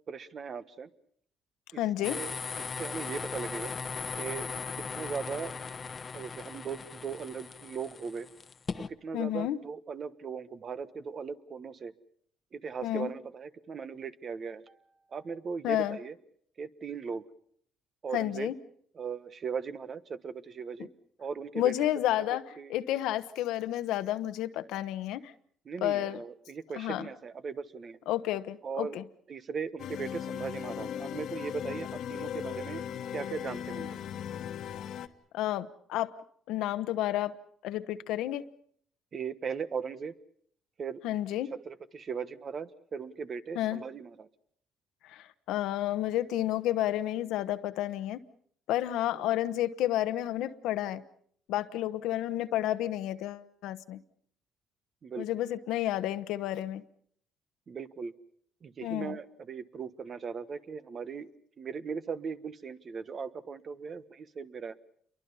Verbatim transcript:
प्रश्न है आपसे, हाँ इस जी। इससे हमें ये पता लगेगा कि कितना ज़्यादा जैसे हम दो दो अलग लोग हो गए, तो कितना हुँ, ज़्यादा हुँ। दो अलग लोगों को भारत के दो अलग कोनों से इतिहास के बारे हुँ। में पता है, कितना मैनिपुलेट किया गया है। आप मेरे को ये हाँ। बताइए कि तीन लोग हाँ जी। औरंगज़ेब अ, शिवाजी महाराज, छत्रपति शिवाजी और उनके बेटे मुझे ज़्यादा छत्रपति इतिहास के बारे में ज़्यादा मुझे पता नहीं है, नहीं, नहीं पर अ, ये क्वेश्चन ही हाँ। ऐसा है, आप एक बार सुनिए। ओके, ओके, और ओके। तीसरे उनके बेटे संभाजी महाराज। आप मेरे को ये बताइए आप तीनों के बारे में क्या-क्या जानते होंगे? अ, आप नाम दोबारा रिपीट करेंगे? ये पहले औरंगज़ेब, फिर हाँ जी। छत्रपति शिवाजी महाराज, फिर उनके बेटे हाँ। संभाजी महाराज। अ, मुझे तीनों के बारे में ही ज़्यादा पता नहीं है, पर हाँ, औरंगज़ेब के बारे में हमने पढ़ा है, बाकी लोगों के बारे में हमने पढ़ा भी नहीं है इतिहास में। मुझे बिल्कुल। बस इतना ही याद है इनके बारे में। बिल्कुल, यही मैं हुँ। अभी प्रूव करना चाह रहा था कि हमारी मेरे मेरे साथ भी एकदम सेम चीज़ है, जो आपका पॉइंट ऑफ व्यू है, वही सेम मेरा है।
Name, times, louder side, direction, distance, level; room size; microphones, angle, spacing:
voice 1, 0.1-0.9 1.7-1.8 2.1-3.7 4.2-4.5 4.9-5.5 6.1-8.3 8.8-11.9 12.5-14.7 15.1-16.1 16.6-17.2 18.0-18.5 18.9-20.9 21.2-21.7 22.6-22.8 25.6-28.0 28.6-29.0 29.3-32.8 33.1-34.0 39.1-40.1 40.8-41.0 41.6-44.3 55.0-55.2 57.7-58.1 58.6-61.3 61.6-64.8, right 6 dB, 40° right, 1.3 m, -38 dB
voice 2, 1.8-2.2 9.1-9.6 12.8-13.1 15.6-16.0 18.1-18.6 21.5-25.3 25.8-26.2 26.7-27.1 28.1-29.0 35.3-36.1 36.5-37.4 37.6-38.5 41.0-41.5 43.5-43.8 45.0-48.2 48.7-51.0 51.5-54.0 55.2-56.8 58.8-59.2, left 13 dB, 85° left, 1.0 m, -31 dB
sound 1, 2.0-8.9, left 5 dB, 30° left, 1.0 m, -38 dB
sound 2, 29.8-35.1, left 9 dB, 65° left, 1.4 m, -38 dB
29.0 x 23.5 x 5.5 m
cardioid pair, 110°, 0 cm